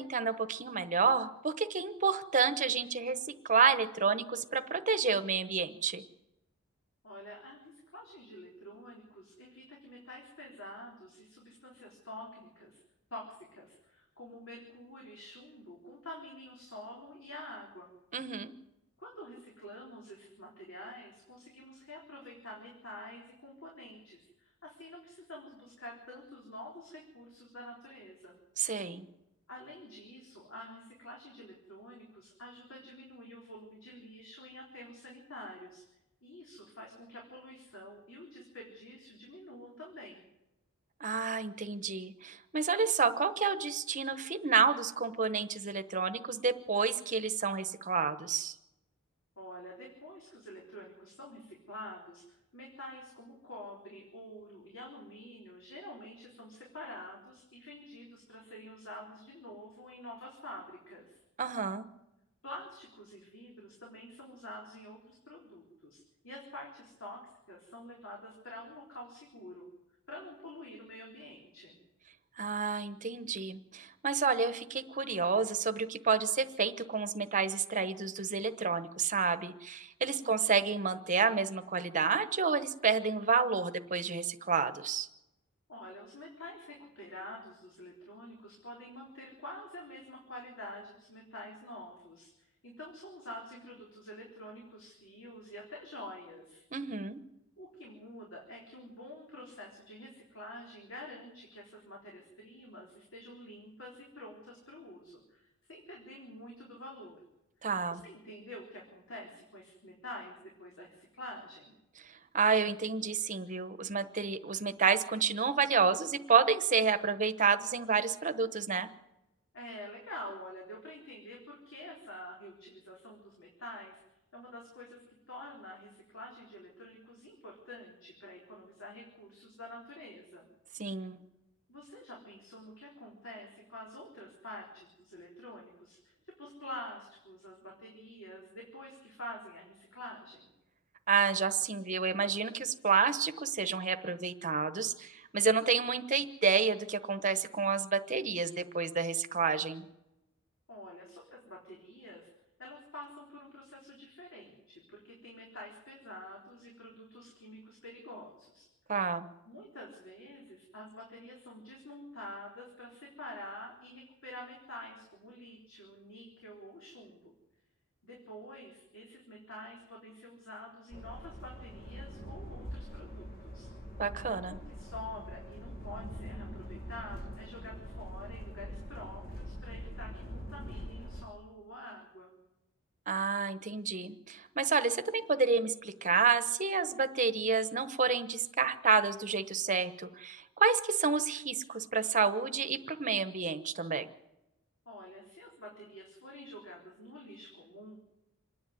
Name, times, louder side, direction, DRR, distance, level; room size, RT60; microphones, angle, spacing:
voice 1, 0.0-3.2 3.4-6.0 18.1-18.5 28.6-29.0 41.0-48.5 61.4-61.9 72.4-85.1 96.7-97.2 107.6-108.0 112.3-118.9 130.8-131.2 141.1-149.9 158.9-159.3 174.0-174.6 183.1-194.1, right 5 dB, 40° right, 11 dB, 1.0 m, -29 dB
voice 2, 7.0-12.8 13.1-17.9 19.0-28.4 29.5-35.8 36.2-40.3 49.4-61.2 62.4-69.7 70.1-71.8 80.2-80.5 85.7-96.6 97.6-107.2 107.6-111.7 119.5-124.0 124.3-130.5 131.7-140.5 150.7-152.3 152.6-158.7 159.4-167.3 168.0-173.7 174.5-182.3 194.9-198.0, left 1 dB, 70° left, -1 dB, 4.0 m, -48 dB
sound 1, 170.9-181.3, equal, 45° left, 1.9 m, -44 dB
26.5 x 10.5 x 9.5 m, 0.95 s
head